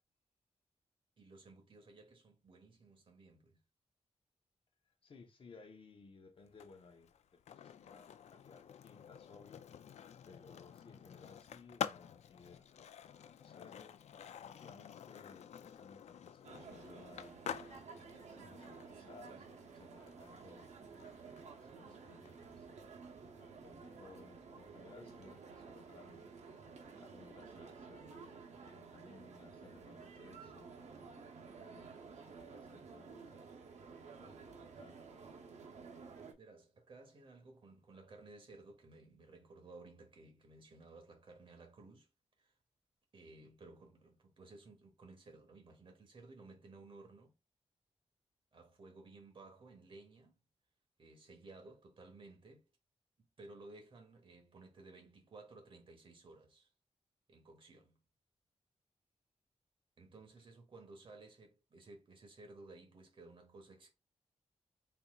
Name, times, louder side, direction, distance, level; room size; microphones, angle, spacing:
voice 1, 1.2-3.6 36.3-42.1 42.4-42.5 43.1-47.3 48.5-50.4 51.0-52.7 53.2-56.7 57.3-58.0 60.0-63.9, right 3 dB, 50° right, 1.2 m, -57 dB
voice 2, 4.8-9.6 10.2-17.4 17.9-20.7 21.2-22.8 23.3-26.3 27.0-28.2 28.6-33.5 34.2-35.0, left 4 dB, 50° left, 0.8 m, -60 dB
Skateboard, 6.5-22.3, left 8 dB, 75° left, 0.4 m, -49 dB
sound 1, 16.4-36.3, right 5 dB, 85° right, 0.9 m, -53 dB
4.1 x 3.7 x 2.3 m
wide cardioid pair, 170°, 12 cm